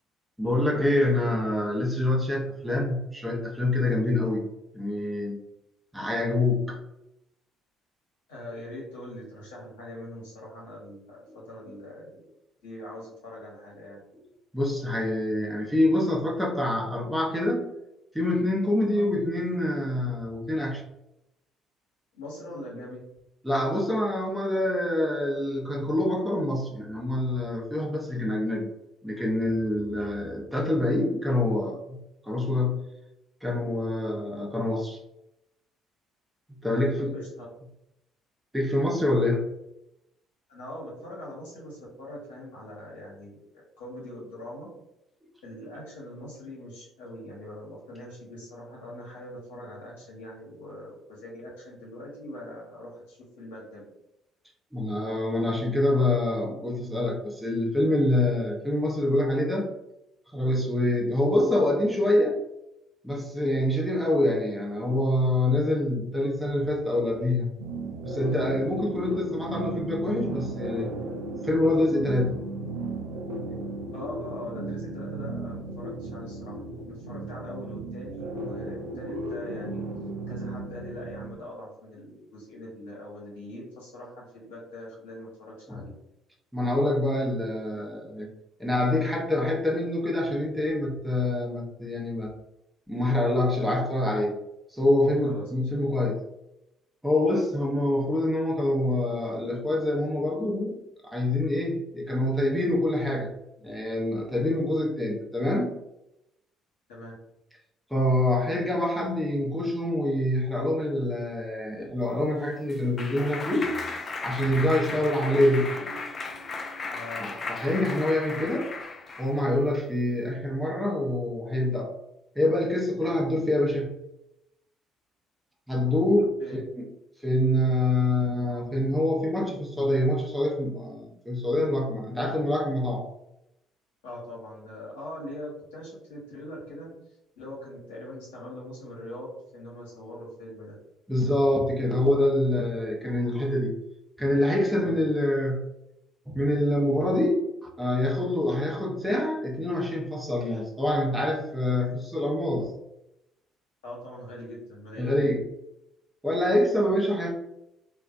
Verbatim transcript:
بقول لك ايه، انا لسه دلوقتي شايف افلام شويه افلام كده جامدين قوي يعني. هيعجبوك. آه يا ريت تقول لي ترشح لي حاجة منهم. الصراحة أنا الفترة ال- دي عاوز أتفرج على حاجة يعني. بص هي يعني في بص انا اتفرجت بتاع اربعه كده، فيهم اتنين كوميدي اه، واتنين آه، واتنين اكشن. مصري ولا أجنبي؟ لا بص انا هما ال- كان كلهم اكتر من مصر يعني، هما ال- في واحد بس اللي كان اجنبي. لكن ال- التلاته الباقيين كانوا كانوا اسمه ده كانوا آه، كانوا مصر. انت ليك طب في قشطة. ليك في المصري ولا ايه؟ أنا أه بتفرج على مصري، بس بتفرج فاهم على يعني كوميدي والدراما. الأكشن المصري مش قوي يعني، ما بقتنعش بيه الصراحة. لو أنا حابب أتفرج على أكشن يعني و- ومزاجي أكشن دلوقتي، بروح أشوف فيلم أجنبي. ما انا ما أنا عشان كده ب- قلت اسالك. بس الفيلم ال- الفيلم المصري اللي بقول لك عليه ده خراب اسود. هو بص هو قديم شويه، بس يعني مش قديم قوي يعني يعني هو نازل تقريبا السنه اللي فاتت او اللي قبليها. بس انت ممكن تكون انت سمعت عنه فيدباك وحش، بس يعني فيلم ولاد رزق ثلاثة. اه، ولاد رزق ثلاثة ده ما اتفرجتش عليه الصراحة. أنا اتفرجت على الأول والتاني، والتالت ده يعني كذا حد قال لي لا يا عم ده أضعف من الجزئين الأولانيين، فالصراحة الفيدباك ده خلاني ما اتفرجش عليه. ما انا هقول لك بقى ال- انا هديك حتى حته منه كده عشان انت ايه مت مت يعني ما ما احرقلكش لو عايز تتفرج عليه. بس هو فيلم خلاص ماشي. فيلم كويس. هو بص هم المفروض ان هم كانوا آه، الاخوات زي ما هم برضه عايزين ايه، كانوا طيبين وكل حاجه يعني، طيبين من الجزء التاني تمام. تمام. فهيرجع بقى حد ينكشهم ويحرق لهم ال- يحرق لهم الحاجات اللي كانوا بيدوها لها فلوس عشان يرجعوا يشتغلوا العمليه دي. اه. فهينجح ان هو يعمل كده، وهم هيقول لك في اخر مره وهيبدا. هي بقى القصه كلها هتدور فيها يا باشا. هتدور في ايه. في ان في ان هو في ماتش في السعوديه، ماتش في السعوديه في في السعوديه الملاكمه. انت عارف الملاكمه طبعا. اه طبعا، ده اه اللي هي كنت انا شفت تريلر كده، اللي هو كان تقريبا استغلوا موسم الرياض في ان هم يصوروا الفيلم ده. بالظبط كده، هو ده ال- كان الحته دي. كان اللي هيكسب من ال- من المباراه دي آه، ياخد له هياخد ساعه اتنين وعشرين فص الماس. طبعا انت عارف آه، فصوص الالماس اه طبعا غالي جدا، ملايين. غالي. ولا هيكسب يا باشا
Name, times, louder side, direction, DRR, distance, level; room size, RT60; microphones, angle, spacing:
voice 1, 0.4-4.5 4.7-5.4 5.9-6.8 14.5-17.7 18.1-20.8 23.4-28.7 29.0-32.0 32.2-32.9 33.4-35.0 36.6-37.1 38.5-39.5 54.7-59.7 60.3-62.4 63.0-67.5 68.0-70.9 71.4-72.4 85.7-85.9 86.5-88.3 88.6-92.4 92.9-94.3 94.7-96.2 97.0-103.3 103.6-105.7 107.9-113.7 114.2-115.8 117.2-118.7 119.2-121.9 122.4-123.9 125.7-126.8 127.2-133.1 141.1-143.8 144.2-145.6 146.3-152.7 155.0-155.4 156.2-157.3, left 1 dB, 5° right, -1 dB, 0.7 m, -26 dB
voice 2, 8.3-12.2 12.6-14.0 18.9-19.1 22.1-23.0 36.7-37.5 40.5-43.4 43.8-44.7 45.4-53.8 73.9-79.8 80.3-85.9 95.2-95.5 106.9-107.2 116.9-117.3 126.4-126.6 134.0-136.9 137.4-140.8 144.8-145.1 153.8-155.3, left 1 dB, 75° left, -4 dB, 0.9 m, -42 dB
sound 1, 67.6-81.3, right 2 dB, 70° right, 0.4 m, -35 dB
Clapping, 112.1-119.4, left 3 dB, 40° left, 0.3 m, -35 dB
2.4 x 2.1 x 2.4 m, 0.85 s
figure-of-eight pair, 50°, 0 cm